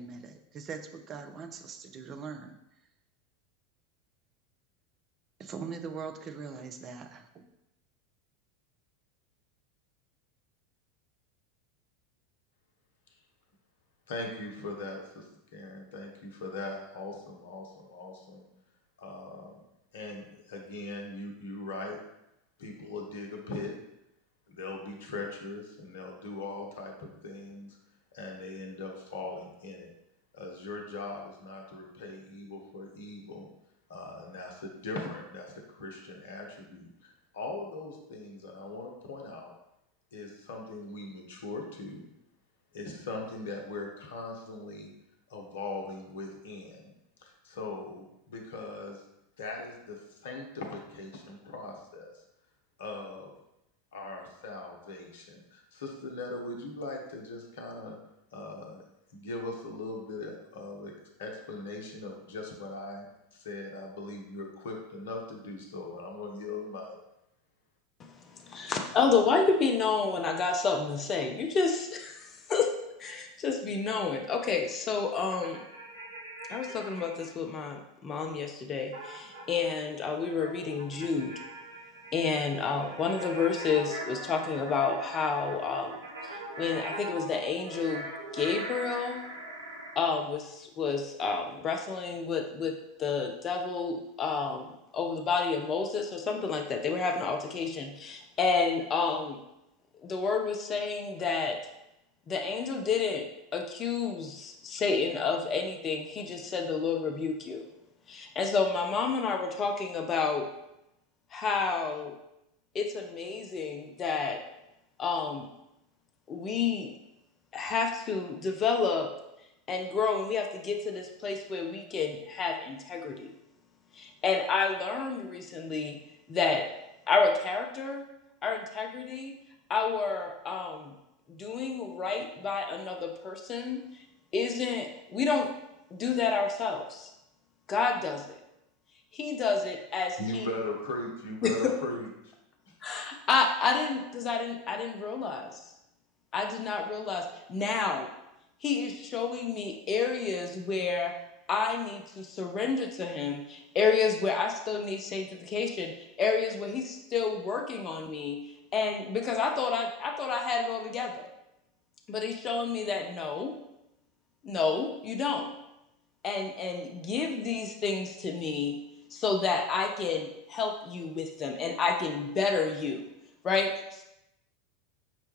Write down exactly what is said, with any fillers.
admit it, because that's what God wants us to do, to learn. If only the world could realize that. Thank you for that, Sister Karen. Thank you for that. Awesome, awesome, awesome. Uh, and again, you, you're right. People will dig a pit. They'll be treacherous and they'll do all type of things and they end up falling in it. As your job is not to repay evil for evil. Uh, and that's a different, that's a Christian attribute. All of those things, and I want to point out, is something we mature to. It's something that we're constantly evolving within. So, because that is the sanctification process of our salvation. Sister Netta, would you like to just kind of uh, give us a little bit of explanation of just what I said? I believe you're equipped enough to do so, and I'm going to yield the mic. Elder, why you be knowing when I got something to say? You just... Just be knowing. Okay, so um, I was talking about this with my mom yesterday, and uh, we were reading Jude, and uh, one of the verses was talking about how um, when I think it was the angel Gabriel uh, was was um, wrestling with with the devil um, over the body of Moses or something like that. They were having an altercation, and um, the word was saying that the angel didn't accuse Satan of anything. He just said, the Lord rebuke you. And so my mom and I were talking about how it's amazing that um, we have to develop and grow, and we have to get to this place where we can have integrity. And I learned recently that our character, our integrity, our... Um, doing right by another person isn't, we don't do that ourselves. God does it. He does it as you he. You better preach. You better preach. I I didn't because I didn't I didn't realize. I did not realize. Now He is showing me areas where I need to surrender to Him, areas where I still need sanctification, areas where He's still working on me. And because I thought I, I thought I had it all together. But He's showing me that no, no, you don't. And and give these things to me so that I can help you with them and I can better you, right?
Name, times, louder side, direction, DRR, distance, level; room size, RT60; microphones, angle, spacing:
voice 1, 0.0-2.5 5.4-7.3, right 5 dB, 35° right, 6 dB, 0.5 m, -41 dB
voice 2, 14.1-15.3 15.5-18.5 19.0-19.5 19.9-22.0 22.6-23.7 24.5-27.8 28.1-29.9 30.3-33.5 33.9-39.5 40.1-42.0 42.7-44.9 45.3-46.9 47.2-49.0 49.4-52.2 52.8-53.3 53.9-58.0 58.3-58.8 59.1-60.9 61.2-67.0 140.2-142.3 142.7-142.8, left 2 dB, 65° left, 2 dB, 0.7 m, -40 dB
voice 3, 68.4-72.7 73.0-75.7 76.5-81.4 82.1-88.1 88.3-89.2 90.0-99.4 100.0-101.6 102.3-103.3 103.5-107.6 108.1-110.5 111.3-112.2 112.7-114.4 115.0-115.5 116.3-116.9 117.5-119.1 119.7-123.3 123.9-126.0 126.3-126.7 127.1-128.0 128.4-129.3 129.7-130.9 131.3-134.0 134.3-135.5 135.9-137.1 137.7-138.4 139.1-140.5 141.4-141.7 142.8-145.7 146.3-148.1 148.6-151.1 151.5-161.3 162.1-163.5 164.4-165.5 166.2-168.8 169.1-173.1 173.4-174.0, left 5 dB, 30° left, 3 dB, 0.5 m, -30 dB
sound 1, 75.2-77.3 78.9-90.0, right 1 dB, 80° right, 0.6 m, -42 dB
5.8 x 2.2 x 3.0 m, 0.86 s
figure-of-eight pair, 80°, 0 cm